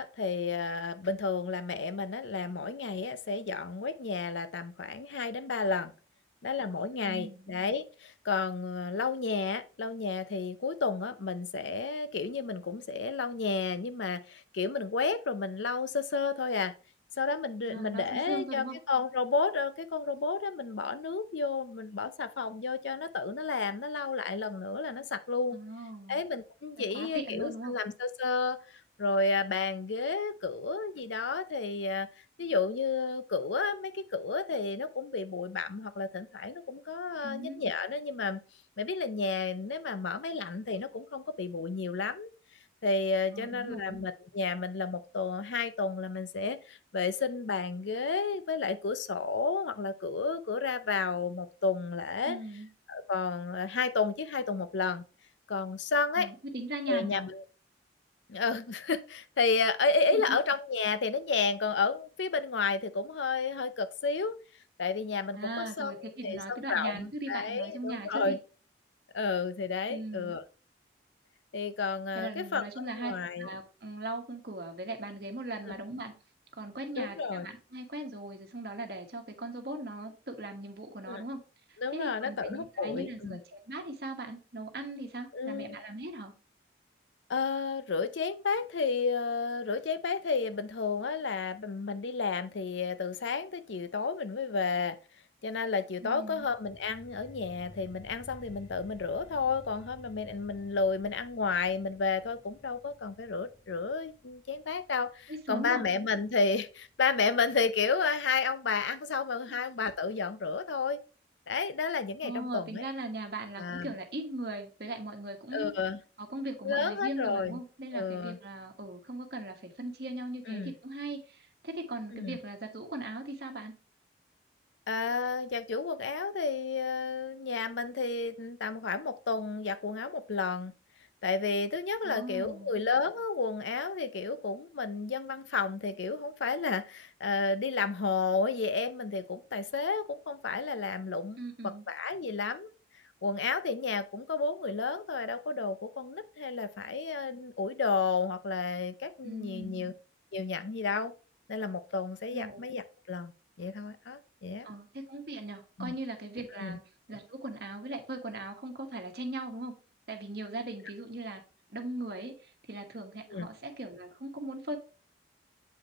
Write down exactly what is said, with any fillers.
Thì, ờ, bình thường là mẹ mình á là mỗi ngày á sẽ dọn quét nhà là tầm khoảng hai đến ba lần, đó là mỗi ngày, Ừm. đấy. Còn, ờ, lau nhà á, lau nhà thì cuối tuần á mình sẽ, kiểu như, mình cũng sẽ lau nhà nhưng mà, kiểu, mình quét rồi mình lau sơ sơ thôi à. Sau đó mình đ À, mình lau sương để sương thôi, cho đúng cái không? con robot, ơ, cái con robot á mình bỏ nước vô, mình bỏ xà phòng vô cho nó tự nó làm, nó lau lại lần nữa là nó sạch Ồ, luôn. Đấy, mình cũng thế quá chỉ, tiện kiểu, luôn, đúng không? làm sơ sơ, rồi, à, bàn ghế, cửa gì đó thì, à, ví dụ như cửa á, mấy cái cửa thì nó cũng bị bụi bặm hoặc là thỉnh thoảng nó cũng có, ơ, nhến Ừm. nhện á, nhưng mà bạn biết là nhà nếu mà mở máy lạnh thì nó cũng không có bị bụi nhiều lắm. Thì, ờ, cho Ờ, nên đúng là rồi. mình nhà mình là một tuần hai tuần là mình sẽ vệ sinh bàn ghế với lại cửa sổ hoặc là cửa cửa ra vào một tuần lễ, Ừm. ờ, còn, ờ, hai tuần chứ, hai tuần một lần. Còn sân Ờ, ấy, thế tính ra thì nhàn nhỉ? nhà mình ừ, thì, ờ, ý ý ý là ở trong nhà thì nó nhàn, còn ở phía bên ngoài thì cũng hơi hơi cực xíu, tại vì nhà mình cũng có À, sân rồi, thế thì thì nói sân cái đoạn nhàn rộng, trước đi bạn, đấy, nói trong đúng nhà trước rồi. đi. Ừ, thì đấy, ừ. Ừm. Thì còn, Thế ờ, là cái phần nói chung là bên hai ngoài là, ừm, lau khung cửa với lại bàn ghế một lần mà, Ừm. đúng không bạn? Còn quét Đúng nhà thì là rồi. bạn cũng hay quét rồi, rồi xong đó là để cho cái con robot nó tự làm nhiệm vụ của Ừm, nó, đúng không? đúng Thế thì rồi, nó còn tự về nó những hút cái như bụi, là rửa ừm. chén bát thì sao bạn? Nấu ăn thì sao? Là mẹ Ừm. bạn làm hết hả? Ờ, rửa chén bát thì, ờ, rửa chén bát thì bình thường á là mình mình đi làm thì, ờ, từ sáng tới chiều tối mình mới về, cho nên là chiều tối có Ừm. hôm mình ăn ở nhà thì mình ăn xong thì mình tự mình rửa thôi, còn hôm mà mình mình lười mình ăn ngoài, mình về thôi cũng đâu có cần phải rửa rửa, ưm, chén bát đâu. Thế Còn sướng nhỉ? ba mẹ mình thì ba mẹ mình thì, kiểu, ơ, hai ông bà ăn xong rồi hai ông bà tự dọn rửa thôi. Đấy, đó là những ngày trong Ồ, tuần tính ấy. ra là nhà bạn là cũng, À. kiểu là, ít người, với lại mọi người cũng Ừ, có công việc của mọi lớn người hết riêng rồi, rồi. đúng không? Nên là cái việc Ừ. là, ừ, không có cần là phải phân chia nhau như thế Ừm. thì cũng hay. Thế thì còn cái Ừm. việc là giặt giũ quần áo thì sao bạn? À, giặt giũ quần áo thì, ờ, nhà mình thì, ừm, tầm khoảng một tuần giặt quần áo một lần. Tại vì thứ nhất là, kiểu, Ồ. người lớn á, quần áo thì, kiểu, cũng mình dân văn phòng thì, kiểu, hổng phải là, ờ, đi làm hồ hay gì, em mình thì cũng tài xế cũng không phải là làm lụng Ừm, vật ừm. vã gì lắm. Quần áo thì ở nhà cũng có bốn người lớn thôi, đâu có đồ của con nít hay là phải, ơ, ủi đồ hoặc là các nhiều nhiều Ừm. nhiều nhặn gì đâu, nên là một tuần sẽ giặt Ồ. máy giặt một lần, vậy thôi, đó, vậy á. Ờ, thế cũng tiện nhỉ? Coi Ừm. như là cái việc là Ừm. giặt giũ quần áo với lại phơi quần áo không có phải là tranh nhau, đúng không? Tại vì nhiều gia đình ví dụ như là đông người ấy, thì là thường hẹ Ừm. họ sẽ, kiểu là, không có muốn phơi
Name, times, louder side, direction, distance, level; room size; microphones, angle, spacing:
voice 1, 0.0-5.9 6.4-16.7 17.2-25.6 26.1-28.6 29.0-32.1 32.4-38.4 38.8-42.3 42.8-52.4 52.9-55.0 55.5-56.3 56.9-57.4 58.3-64.3 64.8-68.4 69.1-70.4 71.5-73.5 75.7-75.8 77.0-77.5 81.1-81.2 81.8-83.4 85.3-85.8 87.3-95.0 95.4-111.0 111.5-112.8 113.6-113.9 115.5-116.0 116.6-117.6 117.9-118.4 120.5-120.7 122.1-122.4 124.9-130.7 131.2-141.4 141.6-142.7 143.2-149.9 150.3-151.1 151.5-153.3 153.6-154.7 155.8-155.9 156.6-156.8 163.3-163.5, left 4 dB, 80° left, 0.6 m, -31 dB
voice 2, 7.0-7.5 17.7-18.8 25.5-26.2 26.9-27.7 37.2-37.6 43.3-44.0 52.2-52.7 56.1-57.2 60.1-60.2 65.3-68.3 69.9-70.3 72.1-76.1 76.6-81.4 81.7-86.3 96.0-96.5 105.3-105.9 112.2-115.7 116.2-123.7 132.0-132.8 141.4-141.8 149.2-149.9 152.3-152.6 154.6-156.8 157.1-159.7 160.1-161.4 161.7-164.8, right 1 dB, 55° right, 1.4 m, -39 dB
sound 1, 96.4-107.4, equal, 25° left, 1.6 m, -55 dB
8.0 x 5.1 x 3.0 m
head